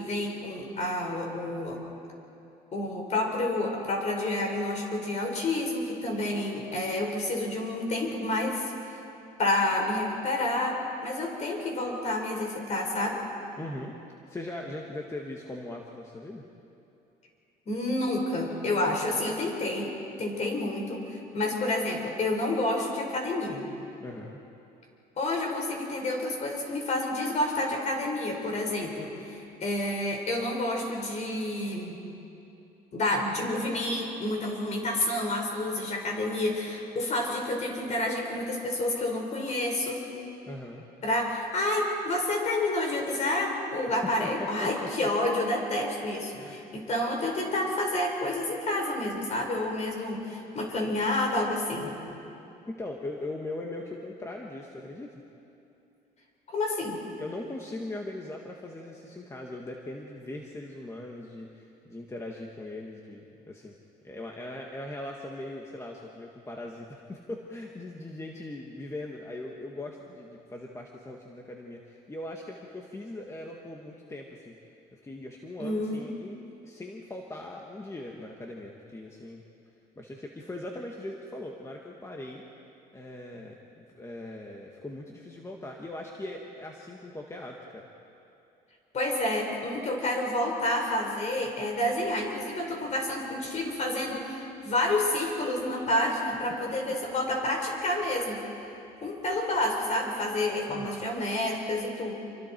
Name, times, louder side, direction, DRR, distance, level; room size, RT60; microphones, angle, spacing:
voice 1, 0.0-1.8 2.7-8.6 8.9-9.0 9.4-13.2 17.7-21.0 21.3-23.6 25.2-32.0 32.9-40.1 41.0-52.0 56.5-57.0 75.6-76.1 88.9-98.4 99.0-102.1, left 1 dB, 45° left, 1 dB, 5.1 m, -29 dB
voice 2, 13.6-14.0 14.3-16.4 24.0-24.4 40.5-40.9 43.9-44.9 46.3-46.6 52.7-55.2 57.2-63.8 64.0-74.5 74.9-76.4 76.6-79.4 80.0-82.4 82.9-87.9 100.7-101.1, left 1 dB, 15° left, 0 dB, 1.8 m, -40 dB
27.5 x 25.0 x 4.6 m, 2.8 s
cardioid pair, 110°, 17 cm